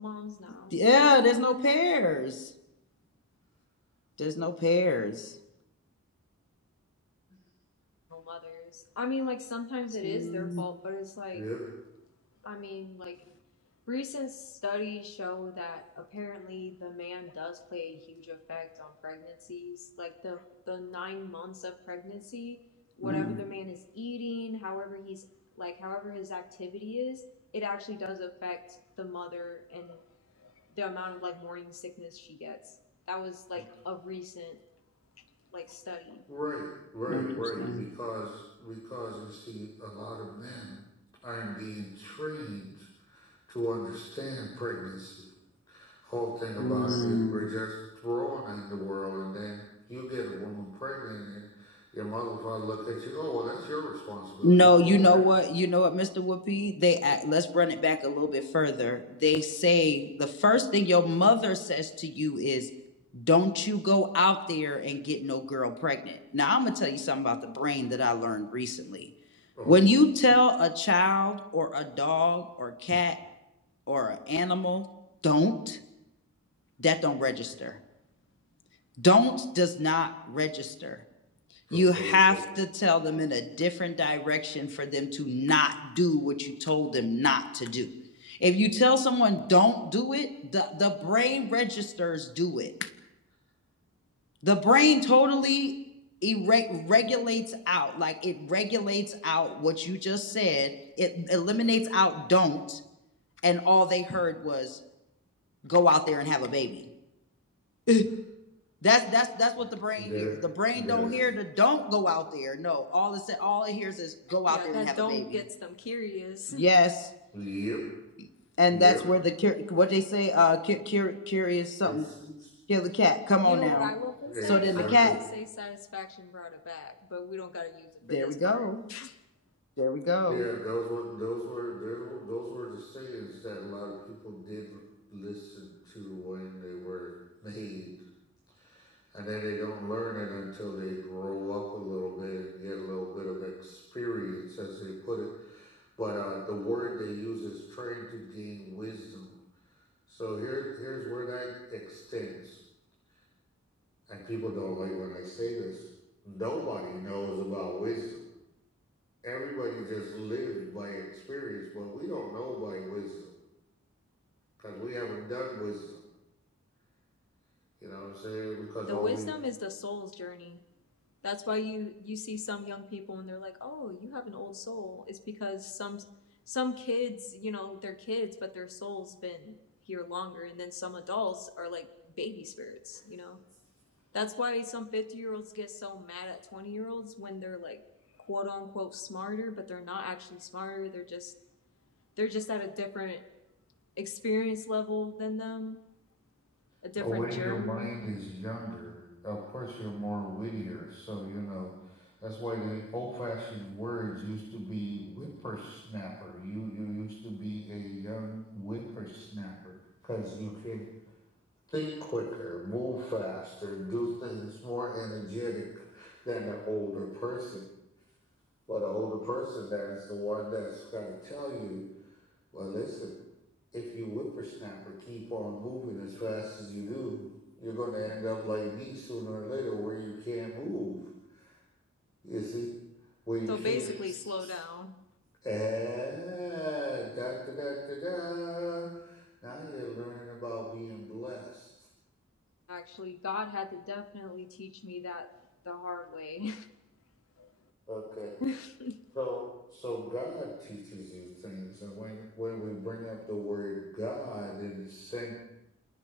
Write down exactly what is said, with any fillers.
Moms now. Yeah, there's no pears. There's no pears. No mothers. I mean, like, sometimes it is their fault, but it's like, yeah. I mean, like, recent studies show that apparently the man does play a huge effect on pregnancies. Like, the, the nine months of pregnancy, whatever mm. the man is eating, however he's, like, however his activity is, it actually does affect the mother and the amount of, like, morning sickness she gets. That was, like, a recent, like, study. Right, right, right. Because, because you see, a lot of men are being trained to understand pregnancy. Whole thing about mm. it, we're just thrown in the world, and then you get a woman pregnant, and your mother will probably look at you, oh, well, that's your responsibility. No, you know what? You know what, Mister Whoopi? They act, let's run it back a little bit further. They say the first thing your mother says to you is, don't you go out there and get no girl pregnant. Now, I'm going to tell you something about the brain that I learned recently. Oh. When you tell a child or a dog or cat or an animal, don't, that don't register. Don't does not register. You have to tell them in a different direction for them to not do what you told them not to do. If you tell someone don't do it, the, the brain registers do it. The brain totally irre- regulates out, like it regulates out what you just said. It eliminates out don't, and all they heard was go out there and have a baby. That's that's that's what the brain yeah. hears. The brain yeah. don't hear the don't go out there. No, all it said, all it hears is go out yeah, there and have a baby. Don't gets them curious. Yes. Yep. And that's yep. where the what they say, uh, cur- curious something. Kill the cat. Come on you know now. Yeah. So then the cat. Say satisfaction brought it back, but we don't gotta use it. For there we go. Part. There we go. Yeah, those were those were those were the sayings that a lot of people did listen to when they were made. And then they don't learn it until they grow up a little bit and get a little bit of experience, as they put it. But uh, the word they use is trying to gain wisdom. So here, here's where that extends. And people don't like when I say this. Nobody knows about wisdom. Everybody just lives by experience, but we don't know by wisdom. Because we haven't done wisdom. You know what I'm saying? Because the wisdom we... is the soul's journey. That's why you, you see some young people and they're like, oh, you have an old soul. It's because some some kids, you know, they're kids, but their soul's been here longer. And then some adults are like baby spirits, you know? That's why some fifty-year-olds get so mad at twenty-year-olds when they're like, quote unquote, smarter, but they're not actually smarter. They're just, they're just at a different experience level than them. A different when journey. Your mind is younger, of course you're more wittier. So, you know, that's why the old-fashioned words used to be whippersnapper. You you used to be a young whippersnapper because you can think quicker, move faster, do things more energetic than an older person. But an older person, that's the one that's got to tell you, well, listen, if you whippersnapper keep on moving as fast as you do, you're going to end up like me sooner or later where you can't move. You see? Where you so can't. Basically slow down. And da da da da da. Now you're learning about being blessed. Actually, God had to definitely teach me that the hard way. Okay. So so God teaches you things, and when, when we bring up the word God in the sense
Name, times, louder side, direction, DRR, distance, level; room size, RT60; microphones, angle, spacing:
voice 1, 0.0-0.8 8.1-11.4 12.4-13.2 13.9-22.6 23.0-25.3 25.6-27.2 27.5-28.6 29.0-30.0 30.4-32.6 33.1-34.6 35.5-36.2 114.5-116.7 123.4-129.2 168.9-170.6 171.2-176.1 176.5-179.5 179.9-181.9 182.2-183.4 184.1-187.8 188.2-191.3 192.2-193.2 194.0-195.8 196.8-197.9 233.5-235.0 242.7-245.3 245.6-246.7 247.4-247.5 248.4-249.0, left 4 dB, 90° left, 12 dB, 1.1 m, -37 dB
voice 2, 0.7-2.5 4.2-5.3 10.0-10.6 23.0-23.4 37.1-37.3 37.6-37.8 46.6-47.5 54.4-62.7 63.1-69.1 69.7-73.2 73.9-74.8 75.2-75.8 76.8-77.8 79.0-81.0 81.7-87.9 88.2-92.9 94.4-95.7 96.2-100.7 101.0-102.8 103.4-104.8 105.6-106.8 107.9-108.1 108.8-115.2 116.5-116.9 118.6-122.0 122.7-123.9 124.5-125.1 128.1-128.8 129.8-130.4, left 3 dB, 60° left, 10 dB, 1.7 m, -25 dB
voice 3, 11.3-11.6 36.3-40.8 41.2-45.3 45.7-55.2 69.6-69.8 81.7-82.4 109.6-109.7 109.9-110.4 110.7-111.1 117.3-117.8 118.7-119.0 121.8-122.5 124.3-125.2 130.3-134.8 135.1-137.2 137.4-138.1 138.5-149.3 149.8-152.6 154.1-155.9 156.2-158.2 159.2-163.3 164.6-166.0 167.8-169.3 197.0-209.8 210.0-211.1 211.7-217.6 218.7-222.2 222.5-223.1 223.7-227.3 227.6-231.6 232.2-232.7 233.3-234.5 235.4-241.7 247.9-248.4 249.1-255.3, equal, 20° left, -2 dB, 5.9 m, -37 dB
29.0 x 27.5 x 5.3 m, 0.88 s
head